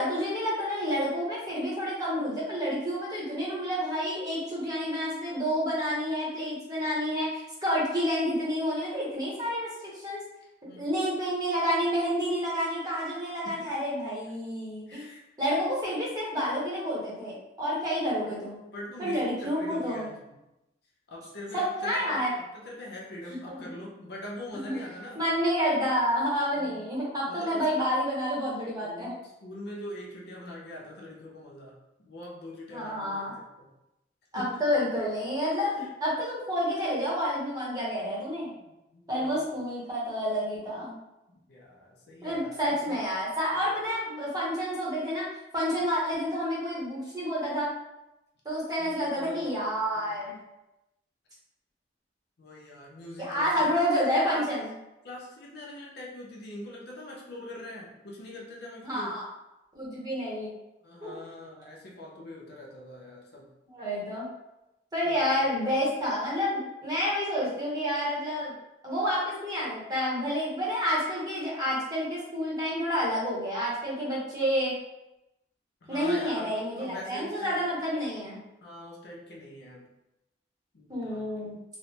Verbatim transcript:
तुझे नहीं लगता ना लड़कों में फिर भी थोड़े कम रूल्स है, पर लड़कियों में तो इतने रूल है भाई, एक चुटिया नहीं बनानी चाहिए, दो बनानी है, प्लेट्स बनानी है, स्कर्ट की लेंथ इतनी होनी है, इतने सारे रेस्ट्रिक्शंस, नेल पेंट नहीं लगानी, मेहंदी नहीं लगानी, काजल नहीं लगाना। अरे भाई लड़कों को फिर भी सिर्फ बालों के लिए बोलते थे और क्या ही करोगे तुम, बट तुम पर इजीली कर लड़कियों रही को होगी तो यार, तुम अब तेरे पे सब तेरे हाँ यार। अब तो तेरे पे है फ्रीडम, अब कर लो, बट अब वो मजा नहीं आता ना। मन नहीं करता, हाँ नहीं, अब तो मतलब मैं भाई बाल ही बना लूं बहुत बड़ी बात है। स्कूल में जो एक चुटिया बना के आता था लड़कियों को मजा, वो अब दो चुटिया बना के नहीं आ हाँ सकते। अब तो बिल्कुल नहीं, मतलब अब तो तुम खोल के चले जाओ कॉलेज में, कौन क्या कह रहा है तुम्हें, पर वो स्कूल का तो अलग ही था। यार सही है मतलब यार। सच में यार सा- और पता है फंक्शंस होते थे ना, फंक्शन वाले दिन तो हमें कोई बुक्स नहीं बोलता था, तो उस टाइम ऐसा लगता था कि हाँ यार वही यार, म्यूजिक यार हर रोज क्लासेस। हो जाए फंक्शन। क्लासेस कितने अलग अलग टाइप की होती थी, इनको लगता था हम एक्सप्लोर कर रहे हैं, कुछ नहीं करते थे हम एक्सप्लोर। हाँ कुछ भी नहीं। हाँ ऐसे फालतू भी होता रहता था यार सब। वही तो, पर क्या यार करें। बेस्ट था, मतलब मैं भी सोचती हूँ कि यार मतलब वो वापस नहीं आ सकता, भले भले आजकल के आजकल के स्कूल टाइम थोड़ा अलग हो गया, आजकल के बच्चे हाँ नहीं है यार, रहे, मुझे अब लगता है वैसे उनसे ज्यादा मतलब नहीं है। हाँ उस टाइप के नहीं है अब, बाकी हम्म।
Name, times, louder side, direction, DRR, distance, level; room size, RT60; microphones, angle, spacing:
voice 1, 0.0-10.2 10.8-15.1 15.4-18.6 19.0-20.1 21.5-22.3 23.6-23.7 24.6-24.7 25.1-29.1 32.7-33.3 34.3-38.5 39.1-40.9 42.2-45.3 45.5-47.7 48.4-50.4 53.2-54.7 58.8-59.3 59.7-60.5 61.0-61.1 63.7-64.3 64.9-68.5 68.8-74.7 75.9-78.4 80.9-81.5, equal, 20° right, -6 dB, 0.9 m, -29 dB
voice 2, 13.4-13.8 14.9-15.2 18.2-18.3 18.7-20.4 21.1-25.2 26.6-26.8 27.3-27.8 28.8-33.7 34.3-34.6 35.7-35.9 38.6-39.5 41.5-42.9 43.5-43.7 48.8-49.5 49.9-50.1 52.4-53.7 54.3-54.6 55.0-59.2 60.8-63.5 65.0-65.4 75.8-77.6 78.6-79.9 80.7-81.2, left 1 dB, 60° left, -2 dB, 0.6 m, -43 dB
3.1 x 2.0 x 2.8 m, 0.92 s
head